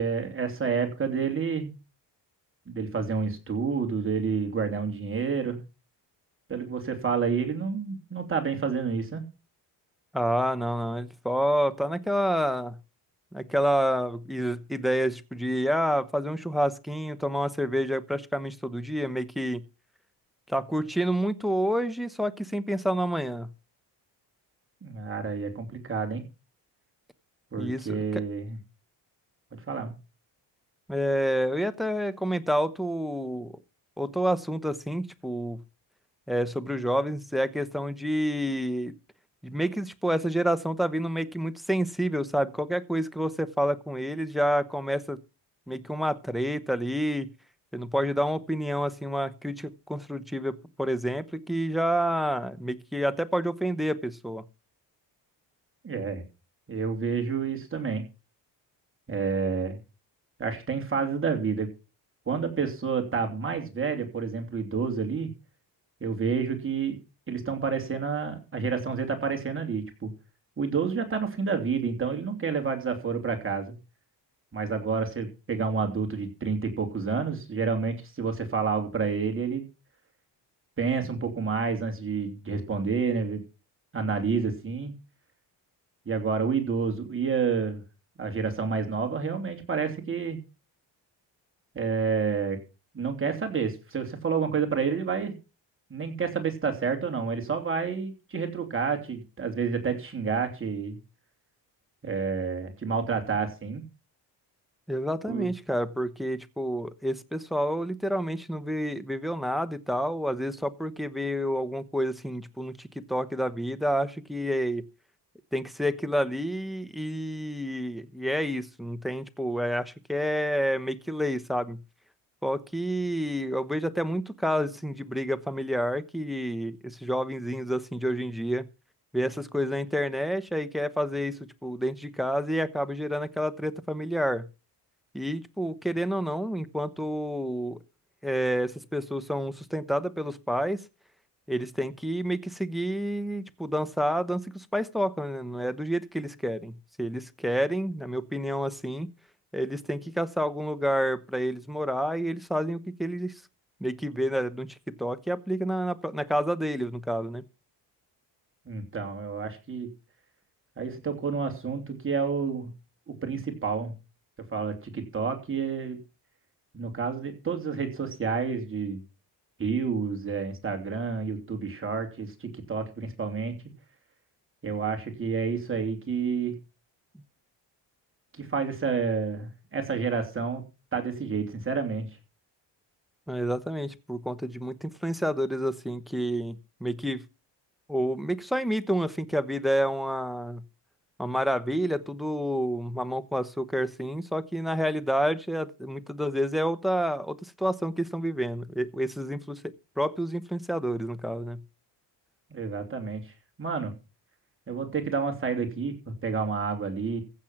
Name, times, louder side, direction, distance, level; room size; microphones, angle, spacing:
voice 1, 0.0-1.7 2.7-5.6 6.5-9.2 24.8-26.2 27.5-28.6 29.7-29.9 55.8-56.2 56.7-58.0 59.1-59.8 60.4-61.7 62.3-65.3 66.0-67.0 67.3-70.1 70.6-73.7 74.5-79.6 80.8-83.4 83.9-84.9 86.1-87.8 88.2-90.4 91.7-92.6 92.9-95.3 95.9-101.0 102.0-103.8 105.3-105.5 158.7-159.9 160.8-162.7 163.1-163.9 164.5-166.0 166.7-169.0 169.6-173.5 174.6-176.5 178.4-180.6 180.9-182.1 202.5-203.2 203.6-203.9 204.7-207.2, right 5 dB, 30° right, 3.1 m, -29 dB
voice 2, 10.1-12.8 13.3-19.6 20.5-23.5 27.6-28.2 30.9-33.5 34.0-35.6 36.3-38.9 39.4-45.2 45.7-47.3 47.7-54.4 104.9-114.8 115.5-121.8 122.4-128.6 129.1-134.5 135.1-137.8 138.2-140.8 141.5-149.1 149.5-153.3 153.8-157.4 183.3-187.2 187.9-190.6 191.2-201.6, equal, ahead, 1.0 m, -29 dB
15.5 x 7.5 x 5.9 m
cardioid pair, 135°, 43 cm